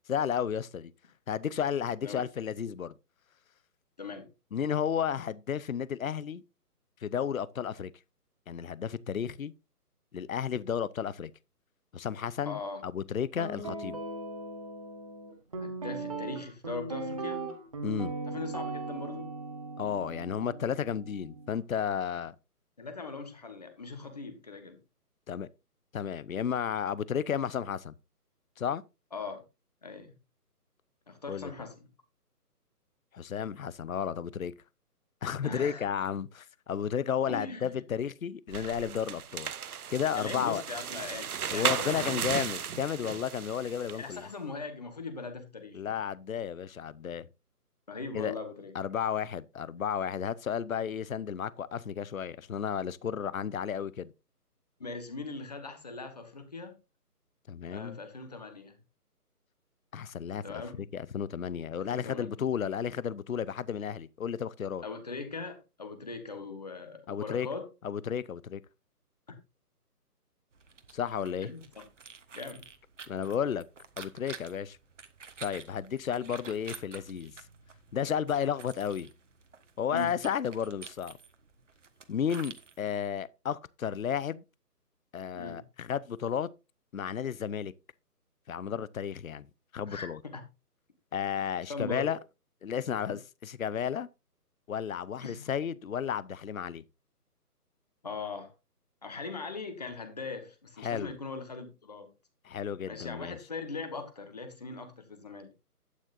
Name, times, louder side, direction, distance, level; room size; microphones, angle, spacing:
voice 1, 0.1-0.9 1.3-2.9 4.5-6.4 7.0-7.9 8.5-9.5 10.1-11.3 11.9-14.0 17.8-18.1 19.8-22.3 25.3-25.5 25.9-27.9 28.6-28.8 31.3-31.5 33.1-34.5 35.2-39.5 39.9-40.6 41.5-44.3 45.7-47.3 48.1-48.4 48.7-54.1 57.5-58.0 59.9-60.6 60.9-64.8 67.1-67.5 67.8-68.6 70.9-71.5 73.1-73.6 74.0-74.8 75.4-77.3 77.9-79.1 79.8-81.2 82.1-84.4 85.1-86.5 86.9-87.7 88.5-89.5 89.7-90.2 91.1-92.2 92.6-94.1 94.7-96.8 100.8-101.1 102.4-103.4, left 8 dB, 60° left, 0.6 m, -33 dB
voice 2, 12.4-12.8 15.6-17.5 18.3-19.3 22.8-24.8 29.1-29.4 29.8-30.1 31.1-31.9 35.4-35.9 37.3-37.7 40.2-41.2 41.5-42.4 43.0-43.1 44.0-45.9 47.9-48.7 54.8-56.7 57.7-58.7 60.4-60.8 61.9-62.3 64.8-67.7 69.3-69.4 71.4-71.8 72.3-72.6 79.9-80.1 85.3-85.6 89.9-90.4 91.7-92.1 95.2-95.5 98.0-98.5 99.0-102.1 102.9-105.5, left 4 dB, 25° left, 1.3 m, -40 dB
Guitar, 13.4-21.6, right 3 dB, 20° right, 1.3 m, -38 dB
sound 1, 38.5-44.0, right 8 dB, 65° right, 0.7 m, -35 dB
sound 2, 70.5-83.0, right 5 dB, 50° right, 1.3 m, -50 dB
11.5 x 9.3 x 2.6 m
hypercardioid pair, 175°, 47 cm